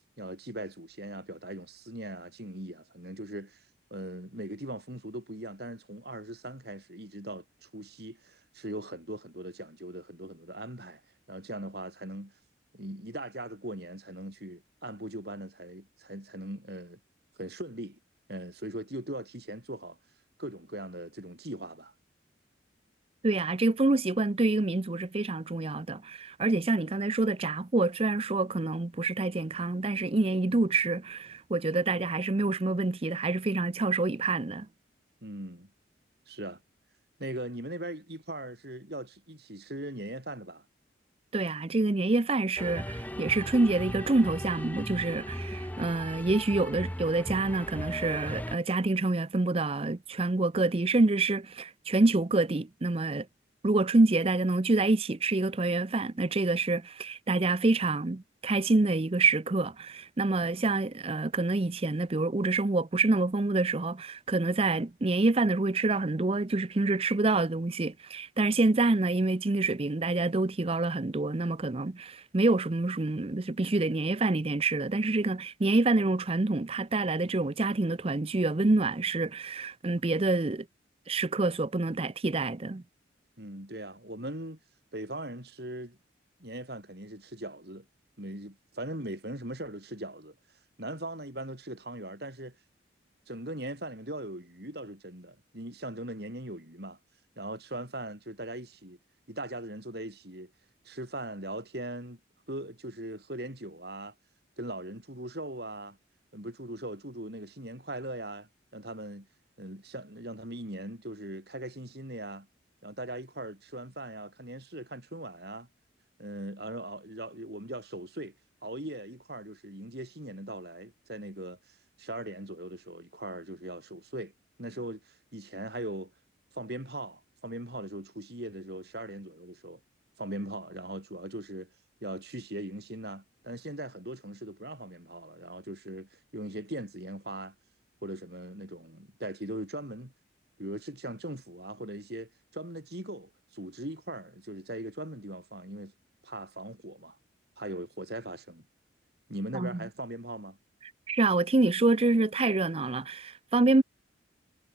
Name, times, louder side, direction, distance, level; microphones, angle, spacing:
voice 1, 0.2-11.0 11.3-12.3 12.7-17.0 17.4-18.0 18.3-20.0 20.4-21.9 35.2-35.7 36.3-36.6 37.2-40.7 83.4-84.6 84.9-86.0 86.4-87.9 88.2-90.3 90.8-92.6 93.3-97.0 97.4-99.0 99.3-100.5 100.9-102.2 102.5-104.1 104.6-106.0 106.3-109.3 109.6-112.5 112.8-115.7 116.2-118.3 118.6-124.3 124.6-126.1 126.5-129.8 130.2-131.7 132.0-137.5 138.0-140.1 140.6-145.9 146.2-147.2 147.6-148.6 149.3-150.6, right 1 dB, 55° right, 6.9 m, -40 dB
voice 2, 23.2-34.7 41.3-53.3 53.6-80.7 81.1-82.8 149.5-149.7 151.1-153.8, right 2 dB, 30° right, 0.6 m, -27 dB
sound 1, 42.6-48.6, equal, 10° left, 2.0 m, -38 dB
head